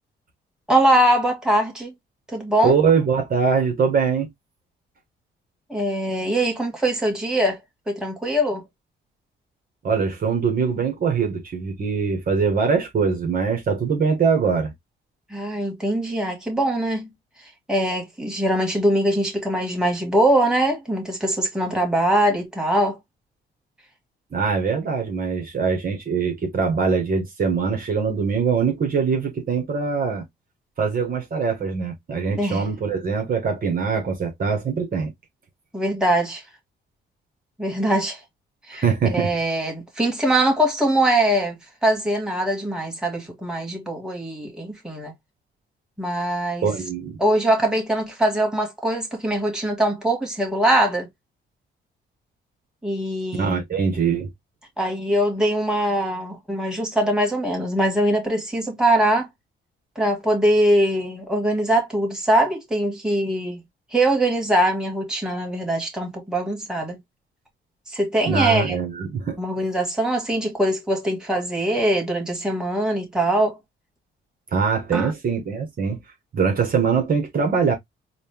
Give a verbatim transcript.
Olá, boa tarde. Tudo bom? Oi, boa tarde, tô bem. É, e aí, como que foi o seu dia? Foi tranquilo? Olha, foi um domingo bem corrido, tive que fazer várias coisas, mas tá tudo bem até agora. Ah, entendi. Ah, que bom, né? É, geralmente domingo a gente fica mais, mais de boa, né? Tem muitas pessoas que não trabalham e tal. Ah, é verdade, mas a gente que trabalha dia de semana, chega no domingo, é o único dia livre que tem para fazer algumas tarefas, né? A gente, homem, É, por exemplo, é capinar, consertar, sempre tem. verdade, verdade. É, fim de semana eu não costumo é, fazer nada demais, sabe? Eu fico mais de boa e, enfim, né? Pô, Mas hoje eu acabei tendo que fazer algumas coisas porque minha rotina tá um pouco desregulada. não, E entendi. Aí eu dei uma, uma ajustada mais ou menos, mas eu ainda preciso parar para poder organizar tudo, sabe? Tenho que reorganizar a minha rotina, na verdade, está um pouco bagunçada. Você tem Ah, é, é. uma organização assim de coisas que você tem que fazer durante a semana e tal? Ah, tenho sim, tenho sim. Durante a semana eu tenho que trabalhar.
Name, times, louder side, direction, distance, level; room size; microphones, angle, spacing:
voice 1, 0.7-1.9 2.3-2.8 5.7-7.6 7.9-8.6 15.3-17.1 17.7-23.0 32.4-32.6 35.7-36.4 37.6-38.2 38.7-45.1 46.0-46.7 47.2-51.1 52.8-53.6 54.8-59.3 60.0-63.6 63.9-67.0 67.9-68.8 69.4-73.6 74.9-75.1, right 1 dB, 5° right, 2.1 m, -22 dB
voice 2, 2.6-4.3 9.8-14.7 24.3-30.2 30.8-35.1 38.8-39.3 46.6-47.2 53.3-54.3 68.2-69.4 74.5-76.0 76.3-77.7, right 5 dB, 45° right, 1.5 m, -22 dB
4.0 x 2.4 x 3.4 m
cardioid pair, 90°, 20 cm